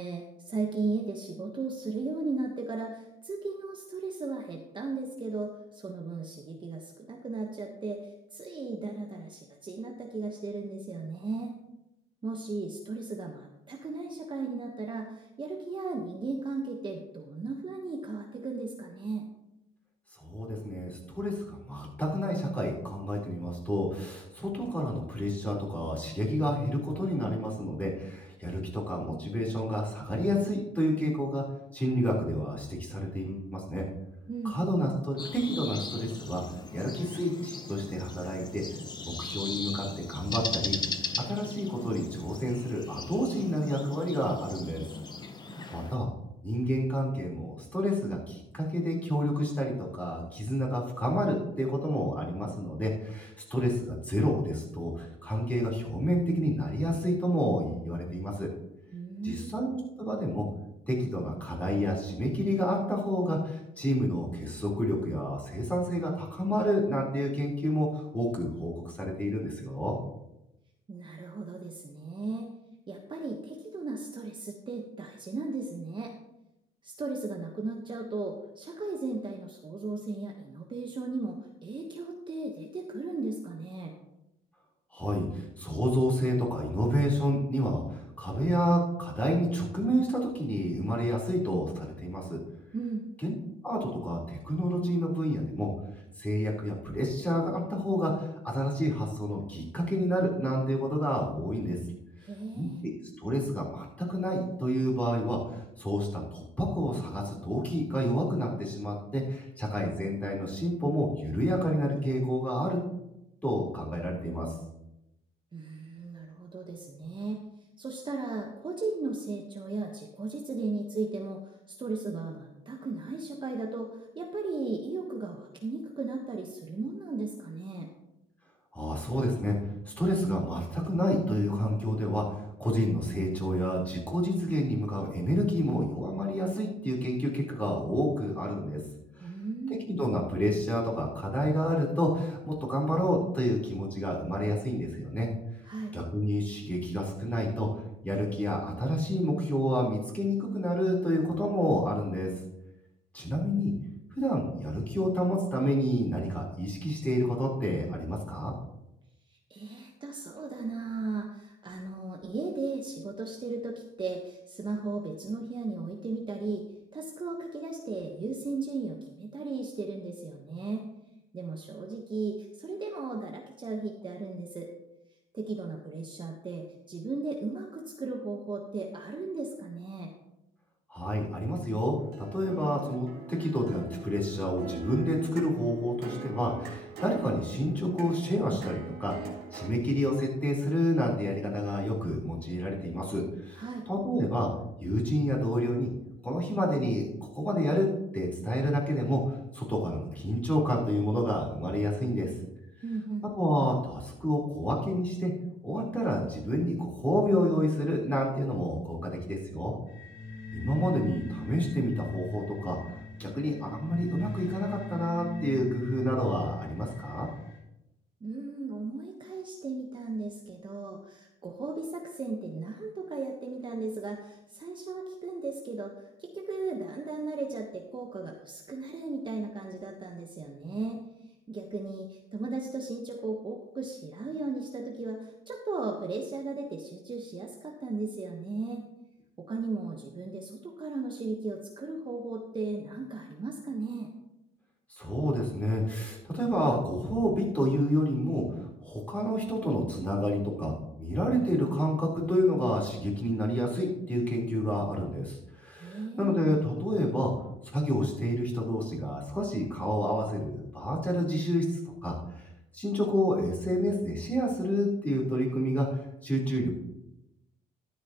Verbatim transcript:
えー最近家で仕事をするようになってから通勤のストレスは減ったんですけど、その分刺激が少なくなっちゃってついダラダラしがちになった気がしてるんですよね。もしストレスが全くない社会になったら、やる気や人間関係ってどんな風に変わっていくんですかね。そうですね。ストレスが全くない社会考えてみますと、外からのプレッシャーとか刺激が減ることになりますので、やる気とかモチベーションが下がりやすいという傾向が心理学では指摘されていますね。うん。過度なスト適度なストレスはやる気スイッチとして働いて、目標に向かって頑張ったり、新しいことに挑戦する後押しになる役割があるんです。また、人間関係もストレスがきっかけで協力したりとか、絆が深まるっていうこともありますので、ストレスがゼロですと、関係が表面的になりやすいとも言われています。うーん。実際の職場でも、適度な課題や締め切りがあった方が、チームの結束力や生産性が高まるなんていう研究も多く報告されているんですよ。なるほどですね。やっぱり適度なストレスって大事なんですね。ストレスがなくなっちゃうと、社会全体の創造性やイノベーションにも影響って出てくるんですかね。はい、創造性とかイノベーションには壁や課題に直面した時に生まれやすいとされています。うん。現アートとかテクノロジーの分野でも制約やプレッシャーがあった方が新しい発想のきっかけになるなんていうことが多いんです。へえ。もしストレスが全くないという場合は、そうした突破口を探す動機が弱くなってしまって、社会全体の進歩も緩やかになる傾向があると考えられています。うーん、なるほどですね。そしたら、個人の成長や自己実現についても、ストレスが全くない社会だと、やっぱり意欲が湧きにくくなったりするもんなんですかね。ああ、そうですね。ストレスが全くないという環境では、個人の成長や自己実現に向かうエネルギーも弱まりやすいっていう研究結果が多くあるんです。うーん。適度なプレッシャーとか課題があると、もっと頑張ろうという気持ちが生まれやすいんですよね。はい。逆に刺激が少ないと、やる気や新しい目標は見つけにくくなるということもあるんです。ちなみに、普段やる気を保つために何か意識していることってありますか？えーと、そうだなあ。あの、家で仕事してるときって、スマホを別の部屋に置いてみたり、タスクを書き出して優先順位を決めたりしてるんですよね。でも正直、それでもだらけちゃう日ってあるんです。適度なプレッシャーって自分でうまく作る方法ってあるんですかね。はい、ありますよ。例えば、その適度なプレッシャーを自分で作る方法としては、誰かに進捗をシェアしたりとか、締め切りを設定するなんてやり方がよく用いられています。はい。例えば、友人や同僚に、この日までにここまでやるって伝えるだけでも、外からの緊張感というものが生まれやすいんです。うんうん。あとは、タスクを小分けにして、終わったら自分にご褒美を用意するなんていうのも効果的ですよ。今までに試してみた方法とか、逆にあんまりうまくいかなかったなっていう工夫などはありますか？うーん、思い返してみたんですけど、ご褒美作戦って何度かやってみたんですが、最初は効くんですけど、結局だんだん慣れちゃって効果が薄くなるみたいな感じだったんですよね。逆に友達と進捗を報告し合うようにした時は、ちょっとプレッシャーが出て集中しやすかったんですよね。他にも自分で外からの刺激を作る方法って何かありますかね。そうですね。例えば、ご褒美というよりも、他の人とのつながりとか、見られている感覚というのが刺激になりやすいっていう研究があるんです。へえ。なので、例えば、作業している人同士が少し顔を合わせるバーチャル自習室とか、進捗を エスエヌエス でシェアするっていう取り組みが集中力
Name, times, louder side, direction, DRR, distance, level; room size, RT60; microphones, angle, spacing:
voice 1, 0.0-11.5 12.2-19.3 34.3-34.6 45.5-45.9 58.9-59.5 70.9-72.5 72.9-76.1 76.8-83.9 92.7-93.1 102.2-102.8 115.5-117.4 117.8-127.9 139.2-139.8 145.6-145.9 159.3-166.6 166.9-170.8 171.3-174.7 175.3-180.1 193.6-193.8 202.8-203.3 218.2-231.0 231.5-238.8 239.4-244.1 255.8-256.4, right 3 dB, 30° right, 1 dB, 1.2 m, -36 dB
voice 2, 20.2-31.4 31.7-33.8 34.4-36.4 36.7-38.6 39.0-40.8 41.3-44.8 45.7-46.1 46.4-58.5 59.2-60.4 60.9-67.9 68.1-70.0 84.9-92.4 93.2-93.3 93.6-95.7 96.2-101.8 102.5-102.9 103.2-112.8 113.4-114.5 128.7-138.8 139.2-139.3 139.9-145.3 145.9-147.7 148.0-152.3 153.1-153.7 154.1-158.5 180.9-189.1 189.5-194.5 194.8-195.9 196.2-197.1 197.3-197.9 198.1-202.4 203.4-205.3 205.6-209.7 210.5-212.8 213.2-217.3 245.0-248.5 248.8-257.3 257.7-262.4 262.7-266.7, equal, 10° left, -3 dB, 4.1 m, -29 dB
sound 1, 35.2-46.0, left 4 dB, 25° left, 0.9 m, -38 dB
sound 2, 182.0-189.7, right 4 dB, 70° right, 2.2 m, -42 dB
sound 3, 209.9-217.6, left 3 dB, 80° left, 4.2 m, -40 dB
13.0 x 11.5 x 3.0 m, 0.88 s
cardioid pair, 110°, 17 cm